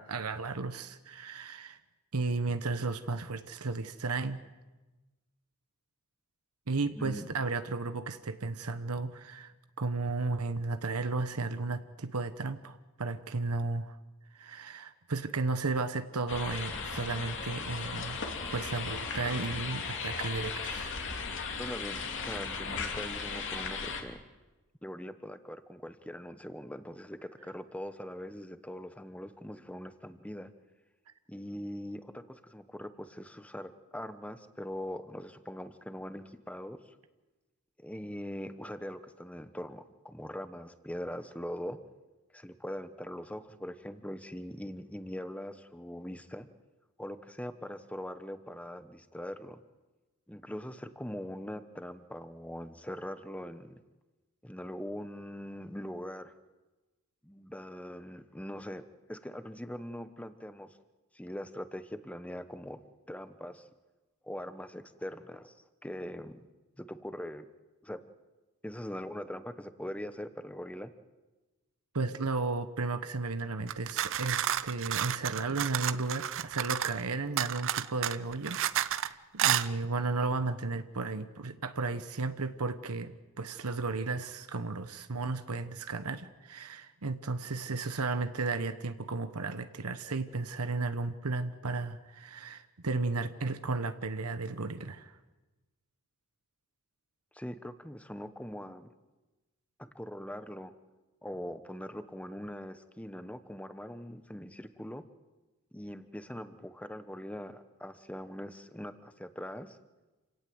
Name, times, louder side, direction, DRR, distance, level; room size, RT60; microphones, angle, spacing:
voice 1, 0.0-1.8 2.1-4.4 6.7-14.0 14.3-20.9 71.9-95.2, right 3 dB, 75° right, 10 dB, 1.0 m, -34 dB
voice 2, 6.9-7.3 21.6-24.2 24.8-30.5 31.3-37.0 37.8-41.8 42.3-46.5 47.0-49.6 50.3-53.8 54.4-56.3 57.2-60.8 61.1-62.8 63.1-63.7 64.2-65.5 65.8-66.4 66.8-67.5 67.8-68.0 68.6-70.9 97.3-98.9 99.8-100.7 101.2-105.0 105.7-109.8, equal, 5° left, 11 dB, 1.0 m, -42 dB
sound 1, 16.3-24.0, left 5 dB, 60° left, 2.8 m, -36 dB
sound 2, 73.7-77.0 77.4-79.1 79.4-79.7, right 11 dB, 60° right, 0.7 m, -31 dB
28.0 x 17.5 x 7.8 m, 1.2 s
head